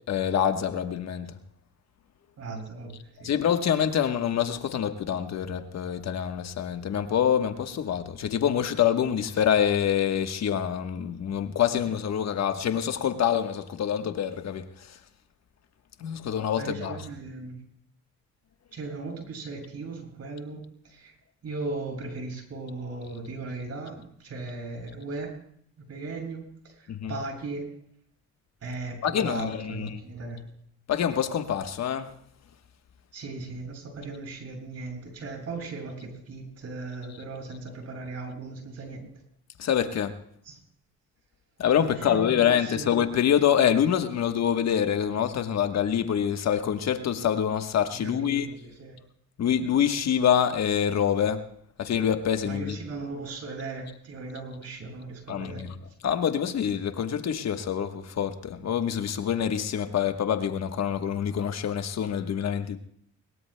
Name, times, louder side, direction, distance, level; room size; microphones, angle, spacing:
voice 1, 0.1-1.3 3.2-14.7 16.0-17.0 26.9-27.1 29.0-30.0 30.9-32.1 39.6-40.2 41.6-48.5 49.4-51.4 51.8-52.8 55.3-55.7 56.0-62.8, left 9 dB, 60° left, 1.2 m, -26 dB
voice 2, 2.4-3.3 16.6-17.6 18.7-21.1 21.4-25.3 25.8-27.6 28.6-30.4 33.1-39.1 40.4-40.6 41.9-42.9 48.0-49.0 52.4-55.7, right 3 dB, 55° right, 6.6 m, -37 dB
21.5 x 21.0 x 2.2 m
cardioid pair, 90°, 30 cm